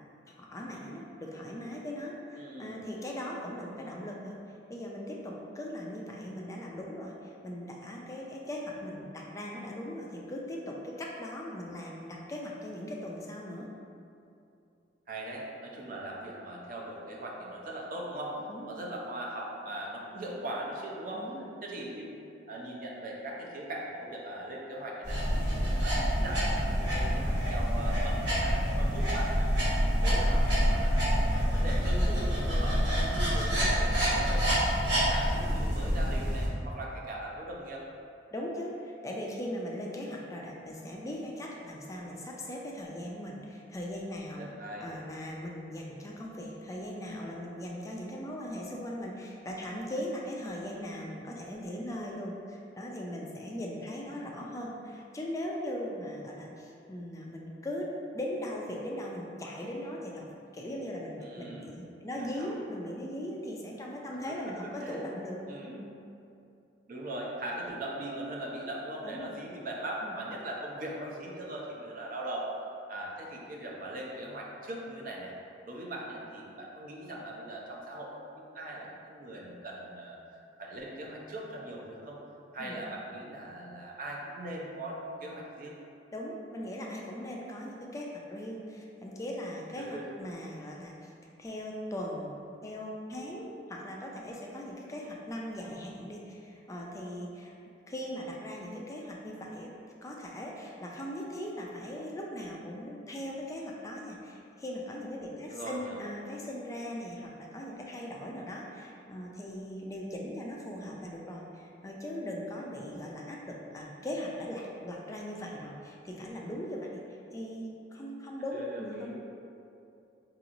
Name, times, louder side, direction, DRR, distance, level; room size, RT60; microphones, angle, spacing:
voice 1, 0.3-4.4 4.7-13.7 18.5-18.7 21.1-21.5 38.3-44.5 44.8-60.2 60.5-65.8 69.0-69.3 70.0-70.1 82.6-82.8 86.1-91.1 91.4-97.5 97.9-99.7 100.0-119.2, equal, 20° left, -2 dB, 0.3 m, -39 dB
voice 2, 2.4-2.9 15.1-21.2 21.6-22.1 22.5-29.5 30.0-34.6 35.0-37.8 44.4-44.9 61.2-61.7 62.2-62.5 64.1-65.1 65.4-65.8 66.9-72.5 72.9-75.3 75.7-82.2 82.5-85.8 89.8-90.0 105.5-106.0 118.5-119.2, right 1 dB, 50° right, -2 dB, 0.6 m, -40 dB
sound 1, 25.0-36.5, equal, 85° right, 1.2 m, -27 dB
4.7 x 2.9 x 2.5 m, 2.6 s
head